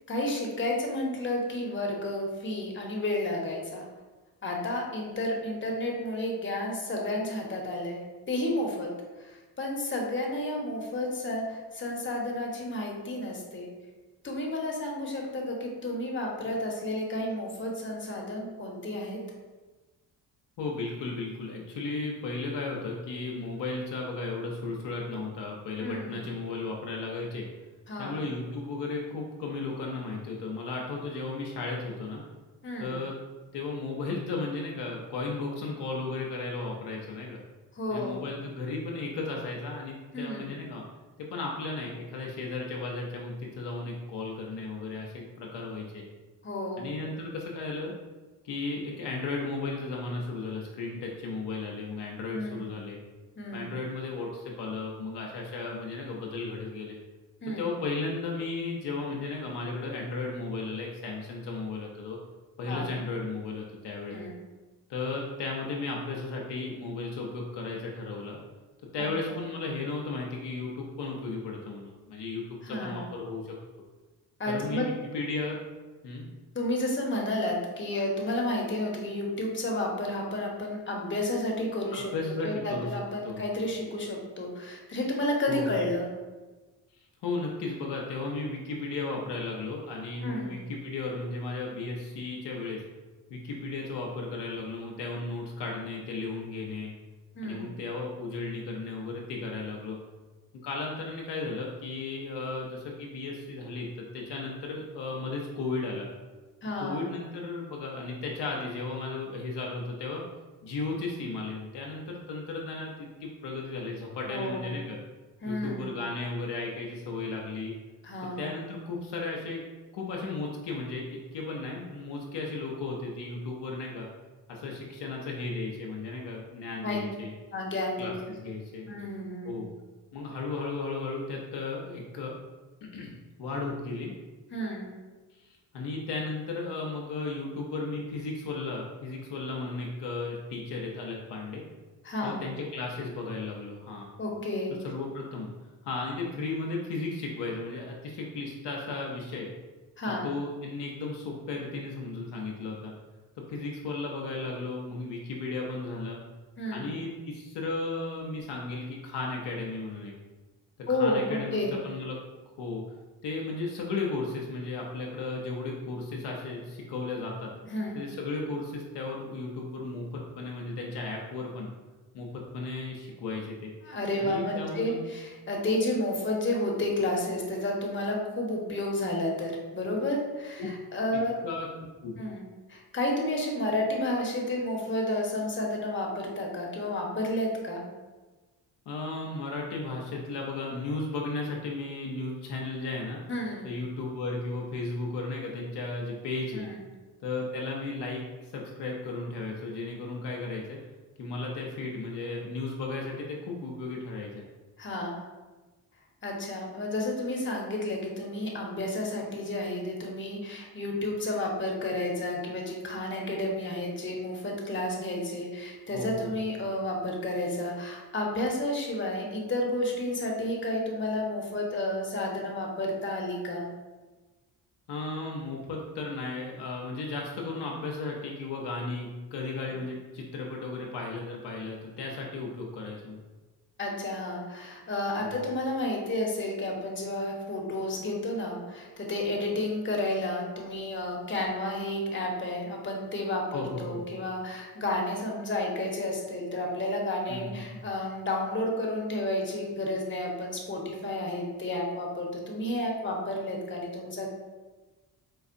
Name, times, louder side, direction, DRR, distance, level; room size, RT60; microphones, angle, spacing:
voice 1, 0.1-3.9 4.4-8.9 9.2-13.7 14.2-19.2 25.8-26.2 27.9-28.2 32.6-33.0 37.7-38.3 40.1-40.5 46.4-46.9 52.3-52.7 53.4-53.7 57.4-57.7 62.7-62.9 64.1-64.3 69.0-69.4 72.6-73.0 74.4-74.9 76.5-82.1 82.4-86.1 90.2-90.6 97.3-97.7 106.6-107.0 114.2-114.8 115.4-115.9 118.0-118.4 126.8-127.0 127.5-128.1 128.9-129.5 134.5-134.9 142.0-142.4 144.2-144.7 150.0-150.2 156.6-156.9 160.9-161.7 167.6-168.0 173.8-180.7 180.9-181.4 182.2-187.8 193.3-193.7 196.5-196.8 204.8-205.2 206.2-223.7 229.7-229.8 233.8-254.3, left 1 dB, 25° left, -1 dB, 0.9 m, -31 dB
voice 2, 20.6-27.5 28.0-32.2 32.8-33.1 33.5-37.4 37.9-40.8 41.2-46.0 46.8-47.9 48.4-53.0 53.5-57.0 57.5-62.2 62.6-64.2 64.9-68.4 68.9-73.5 74.5-75.6 76.0-76.2 81.9-82.9 83.2-83.4 85.5-85.8 87.2-92.8 93.3-96.9 97.4-100.0 100.6-103.9 104.1-106.1 106.8-110.2 110.6-115.0 115.5-117.7 118.4-119.6 119.9-124.1 124.5-127.3 128.0-128.9 129.4-129.7 130.1-132.3 132.9-134.1 135.3-141.6 142.2-144.1 144.8-145.5 145.8-149.5 150.2-152.9 153.5-156.2 156.7-160.1 161.0-162.2 162.6-162.8 163.2-167.5 167.9-171.7 172.1-173.7 174.2-175.1 180.6-180.7 181.4-181.7 182.0-182.1 188.9-193.2 193.6-196.7 197.2-200.8 201.2-204.4 215.9-216.4 224.9-233.2 235.2-235.4 243.5-244.0 247.3-247.8, left 3 dB, 70° left, -1 dB, 0.7 m, -35 dB
4.4 x 2.3 x 2.5 m, 1.2 s
supercardioid pair, 50°, 43 cm